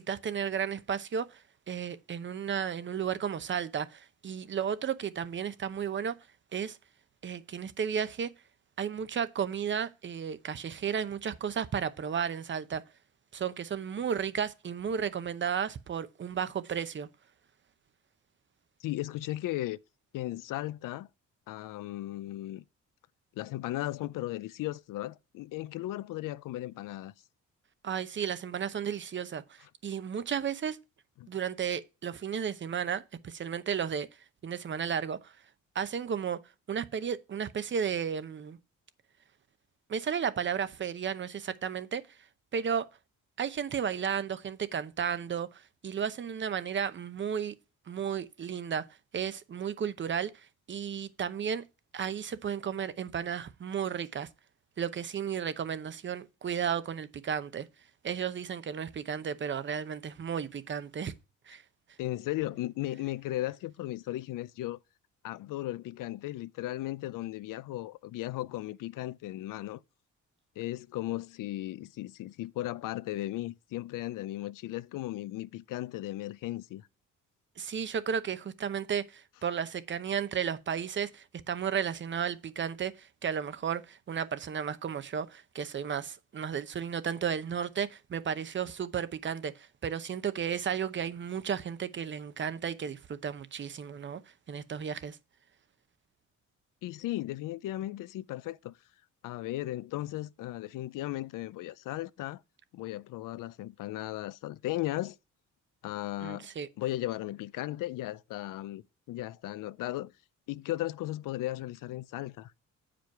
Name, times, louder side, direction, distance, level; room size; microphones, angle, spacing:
voice 1, 0.0-6.1 6.5-6.8 7.2-8.3 8.8-12.8 13.3-17.1 27.8-30.8 31.3-34.1 34.4-35.3 35.7-36.4 36.7-38.6 39.9-42.0 42.5-42.9 43.4-47.5 47.9-48.8 49.1-51.6 51.9-54.3 54.8-57.7 58.0-61.1 61.5-61.6 77.6-94.2 94.5-95.2 106.2-106.7, right 7 dB, 35° right, 0.8 m, -33 dB
voice 2, 18.8-19.8 20.1-21.1 21.5-22.6 23.4-27.1 31.2-31.3 62.0-64.8 65.2-69.8 70.6-76.9 96.8-98.7 99.2-102.4 102.7-105.2 105.8-106.5 106.8-108.8 109.1-110.1 110.5-112.5, left 15 dB, 80° left, 0.6 m, -36 dB
8.9 x 5.1 x 4.6 m
cardioid pair, 110°, 32 cm